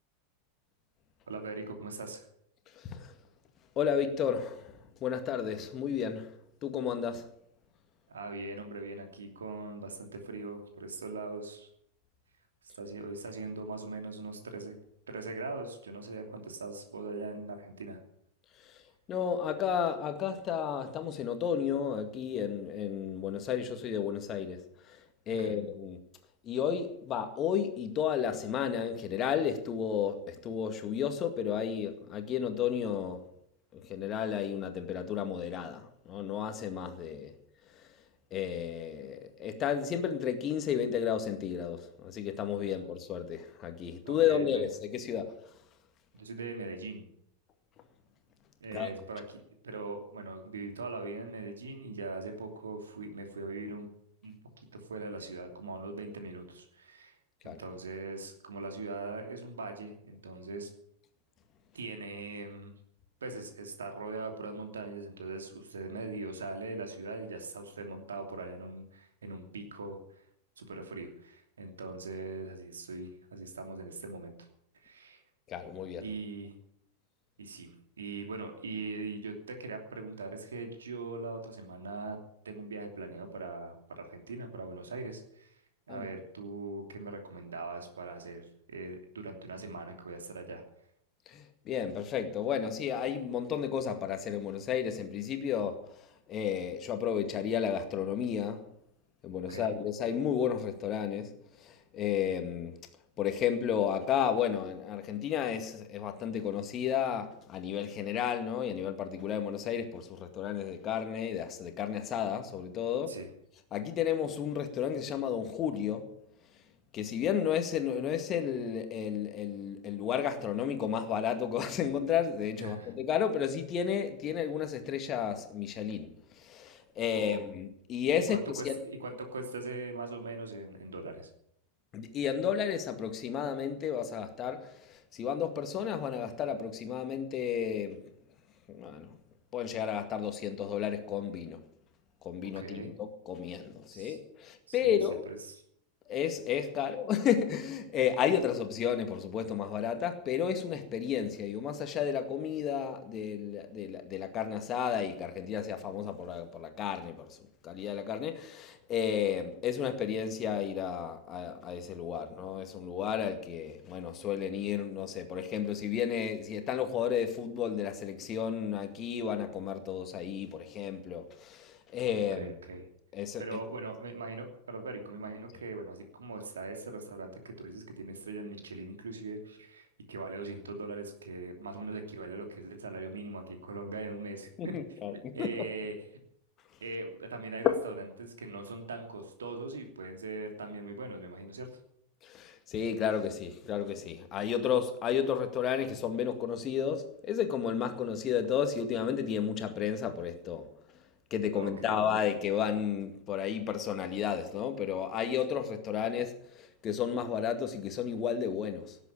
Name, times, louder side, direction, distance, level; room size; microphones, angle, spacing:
voice 1, 1.3-2.3 8.1-11.7 12.7-14.7 15.1-18.0 25.4-25.6 44.0-44.7 46.1-47.1 48.6-53.9 54.2-54.3 54.7-57.2 57.4-60.7 61.7-62.7 63.2-70.2 70.6-74.3 74.8-75.2 76.0-76.5 77.4-82.2 82.4-85.6 85.9-90.6 99.5-99.7 113.1-113.3 122.6-122.9 127.1-127.4 128.3-131.3 142.4-142.9 143.9-144.2 144.7-145.0 145.2-145.6 172.4-172.8 173.4-184.8 185.3-185.9 186.8-191.7 201.5-202.0, right 3 dB, 70° right, 2.9 m, -41 dB
voice 2, 2.7-3.1 3.8-4.7 5.0-6.3 6.6-7.3 18.6-18.8 19.1-25.0 25.3-26.0 26.4-33.2 33.7-37.3 38.3-45.3 48.7-48.9 57.5-57.6 75.5-76.1 85.9-86.1 91.3-98.6 99.2-101.3 101.6-102.7 103.2-113.1 113.7-116.1 116.9-126.1 126.4-128.8 131.9-138.1 138.7-139.1 139.5-141.6 142.2-145.2 146.1-157.4 157.6-172.5 173.1-173.6 184.6-185.1 185.4-185.5 187.6-187.7 192.2-200.7 201.3-209.0, left 8 dB, 30° left, 2.0 m, -32 dB
18.0 x 8.2 x 8.8 m
figure-of-eight pair, 90°, 0 cm